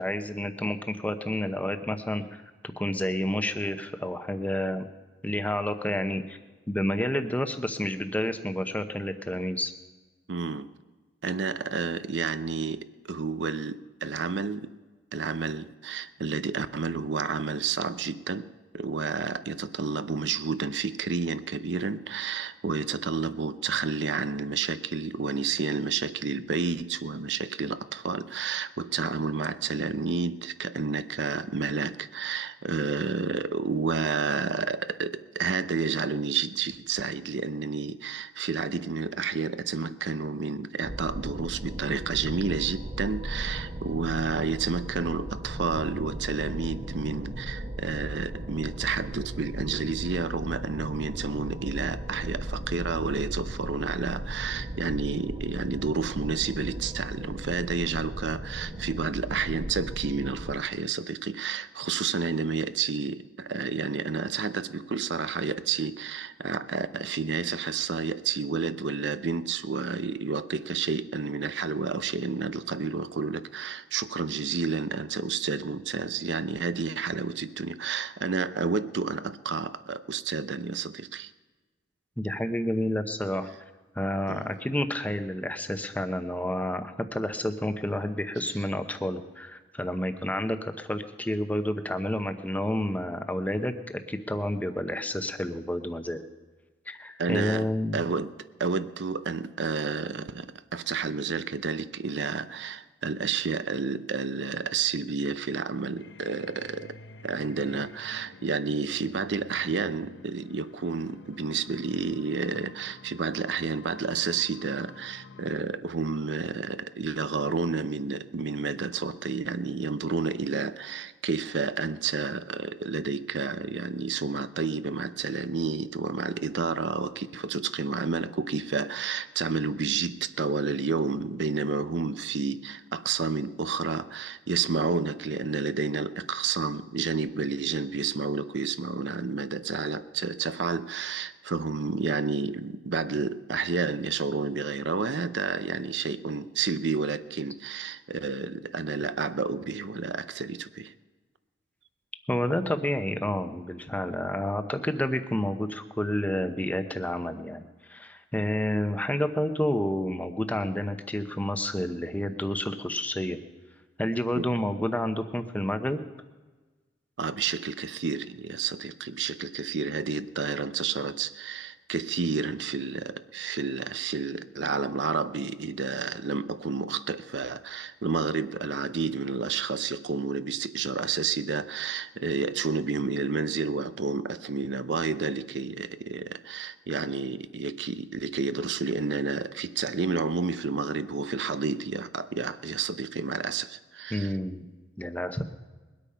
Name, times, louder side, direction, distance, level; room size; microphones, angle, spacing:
voice 1, 0.0-4.9 5.2-6.4 6.7-9.7 82.2-83.5 83.9-96.2 96.9-98.0 152.3-163.4 164.0-166.0 194.1-194.6 195.0-195.4, left 1 dB, 10° left, 0.8 m, -30 dB
voice 2, 10.3-10.7 11.2-14.7 15.1-81.3 84.3-84.5 97.2-98.3 98.6-107.0 107.2-150.9 164.4-164.5 167.2-194.3, right 5 dB, 75° right, 0.6 m, -30 dB
sound 1, 40.8-60.5, right 1 dB, 30° right, 1.1 m, -37 dB
sound 2, 106.0-115.6, left 3 dB, 90° left, 0.8 m, -50 dB
21.0 x 8.6 x 5.6 m
head